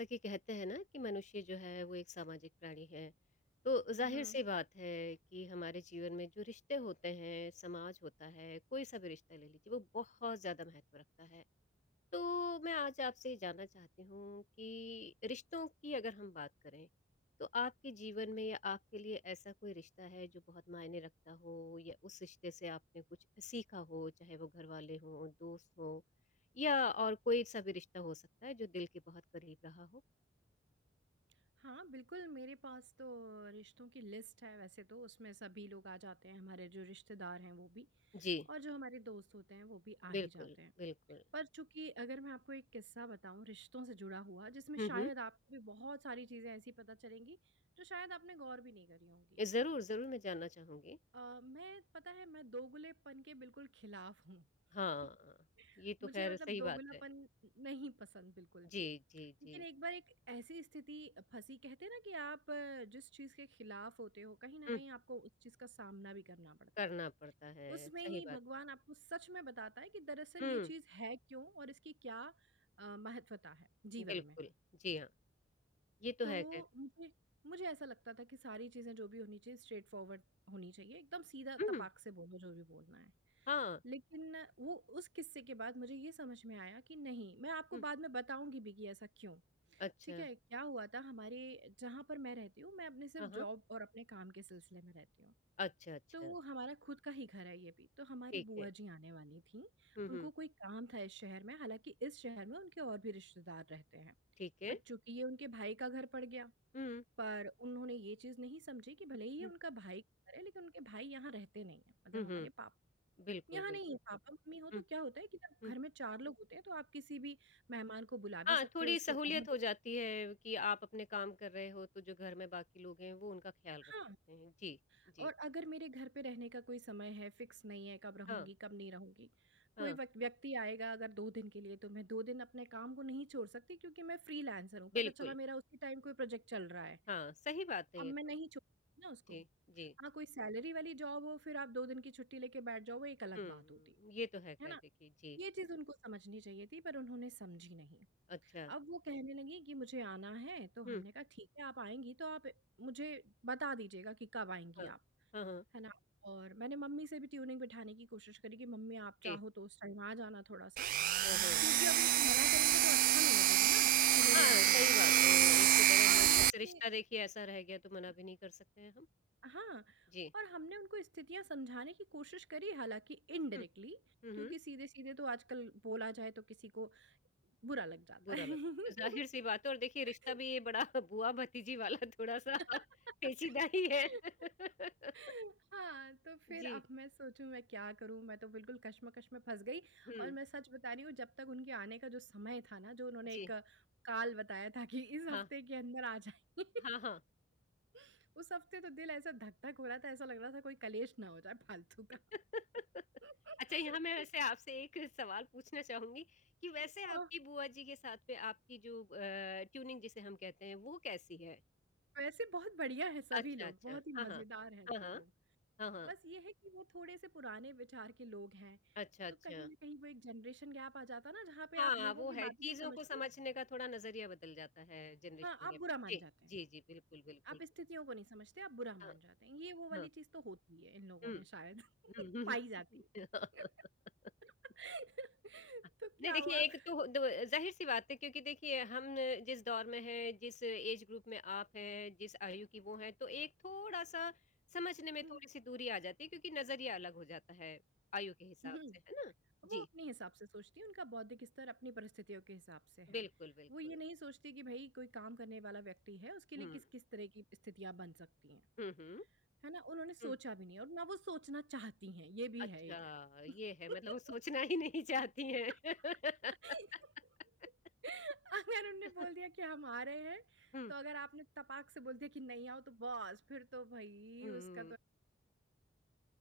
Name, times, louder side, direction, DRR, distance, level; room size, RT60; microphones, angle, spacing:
voice 1, 0.0-3.1 3.6-11.4 12.1-16.9 17.4-23.0 23.4-26.0 26.5-30.0 38.1-38.5 40.1-41.2 44.8-45.1 49.4-51.0 54.7-55.3 55.8-56.8 58.7-59.6 64.7-64.8 66.8-68.4 70.4-70.7 74.0-74.5 74.8-75.1 76.0-76.6 81.6-81.8 83.5-83.8 87.7-87.8 89.8-90.3 93.2-93.4 95.6-96.3 98.3-98.7 100.0-100.3 104.4-104.8 106.7-107.0 109.4-109.5 112.1-112.5 113.2-113.8 114.7-114.8 115.6-115.7 118.5-123.8 124.3-124.8 125.2-125.3 128.3-128.5 129.8-130.0 134.9-135.3 137.1-138.1 139.3-139.9 143.4-144.8 145.2-145.4 148.3-148.7 150.8-151.0 154.8-154.9 155.3-155.6 159.2-159.4 161.2-161.6 164.3-168.5 168.8-169.1 170.1-170.3 173.5-173.6 174.2-174.5 178.3-178.6 178.9-182.8 183.2-184.1 184.6-185.1 186.5-186.8 190.1-190.3 193.3-193.5 195.3-195.5 196.8-197.2 202.3-203.0 203.6-206.2 206.6-211.6 213.3-214.4 214.9-215.2 215.8-216.1 219.0-219.7 221.8-225.4 226.1-226.2 226.5-227.6 229.0-229.1 229.9-230.1 231.2-231.5 232.1-232.5 233.1-233.7 236.2-244.4 244.7-247.8 248.1-248.8 249.1-249.3 249.7-249.8 253.1-254.0 256.6-256.8 258.8-259.2 260.2-260.3 262.9-266.8 270.7-270.9 274.4-274.9, left 4 dB, 40° left, 1.2 m, -41 dB
voice 2, 4.0-4.4 31.6-37.9 38.2-40.7 41.3-47.4 47.8-49.4 51.1-54.4 55.6-57.3 57.6-58.9 59.4-66.7 67.7-72.3 72.8-74.4 76.2-77.1 77.4-83.1 83.8-89.4 89.7-89.8 90.2-95.3 96.1-104.1 104.7-106.5 107.2-112.7 113.5-119.5 123.8-124.2 125.2-137.0 138.0-138.6 139.0-139.4 140.0-144.0 144.6-144.8 145.4-148.1 148.7-152.5 152.8-155.0 155.7-156.0 156.2-160.9 161.6-164.9 166.0-166.8 169.4-170.0 170.3-174.0 174.4-177.1 177.6-179.2 180.1-180.4 183.4-183.5 184.0-184.2 185.1-193.8 194.0-196.9 197.9-202.2 203.2-204.2 207.1-207.3 212.1-215.2 216.0-218.8 219.4-223.2 225.4-226.3 227.4-233.1 233.6-233.7 234.4-236.6 245.2-245.4 248.6-249.0 249.6-253.2 253.7-258.6 259.6-263.0 263.5-263.6 263.9-264.3 266.6-266.9 268.0-275.0, right 2 dB, 75° right, 4.2 m, -46 dB
sound 1, 160.8-166.5, right 14 dB, 45° right, 0.3 m, -28 dB
open air
head